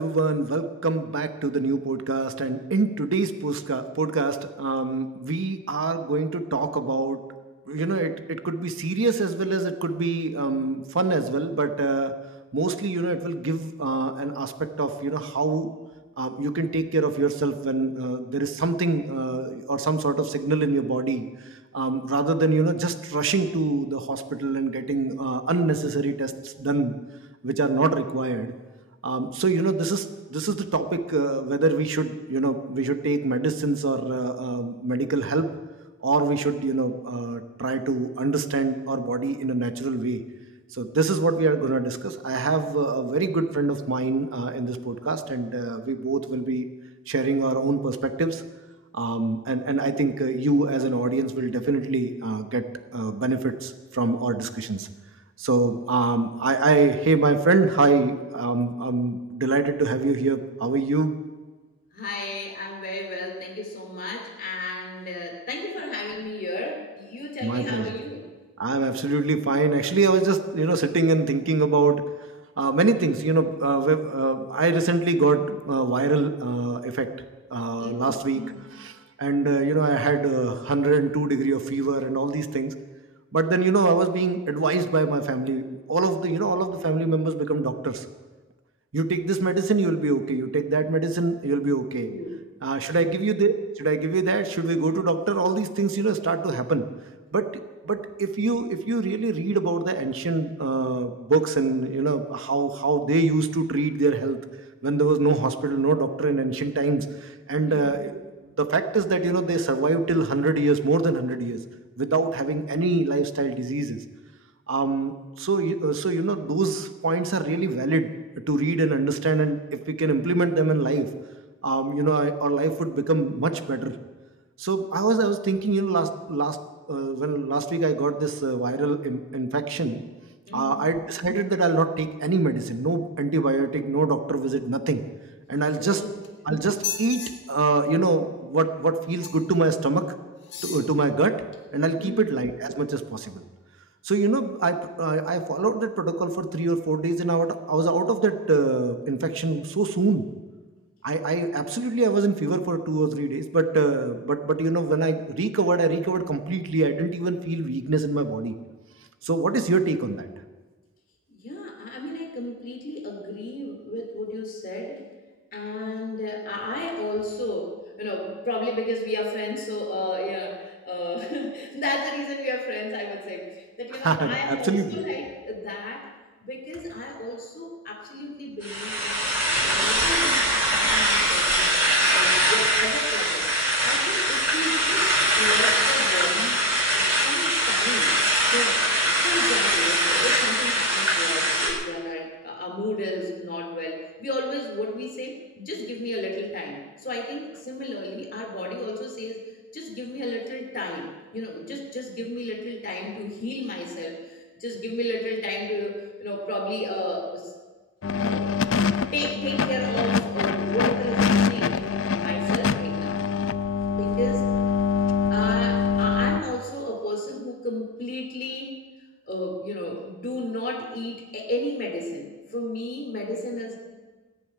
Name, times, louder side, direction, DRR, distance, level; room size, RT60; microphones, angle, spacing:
voice 1, 0.0-7.2 7.7-12.1 12.5-15.7 16.2-21.3 21.7-26.9 27.4-28.5 29.0-35.5 36.0-40.2 40.8-46.7 47.1-48.4 48.9-52.6 52.9-54.9 55.4-61.1 67.4-68.0 68.6-72.0 72.6-77.1 77.5-78.4 78.8-78.9 79.2-82.7 83.3-88.0 88.9-92.1 92.6-96.8 97.3-97.5 97.8-104.4 104.8-108.2 108.6-111.6 112.0-114.0 114.7-118.1 118.5-121.1 121.6-123.9 124.6-126.6 126.9-130.0 130.5-135.0 135.5-136.0 136.5-140.0 140.6-141.4 141.7-143.4 144.0-150.2 151.0-158.5 159.2-160.3 174.0-174.9, right 3 dB, 90° right, 10 dB, 0.9 m, -24 dB
voice 2, 61.9-68.2 77.8-78.6 92.0-92.3 93.0-93.1 107.6-108.0 130.5-130.9 135.7-136.1 142.0-142.3 161.3-165.0 165.5-176.1 176.4-179.4 179.6-181.6 181.9-183.4 183.8-186.6 186.9-188.2 188.5-188.9 189.2-199.4 199.7-207.5 208.2-208.5 209.1-213.2 213.9-214.4 215.3-218.8 219.3-223.8, left 1 dB, 45° left, 2 dB, 2.6 m, -32 dB
sound 1, 135.6-136.3 136.7-137.3 139.2-139.6 140.4-140.9 141.5-141.6, left 8 dB, 65° left, 1.9 m, -34 dB
sound 2, 178.6-191.7, right 1 dB, 15° right, 4.9 m, -22 dB
sound 3, 208.0-216.4, left 6 dB, 85° left, 0.5 m, -24 dB
19.0 x 7.0 x 9.4 m, 1.3 s
head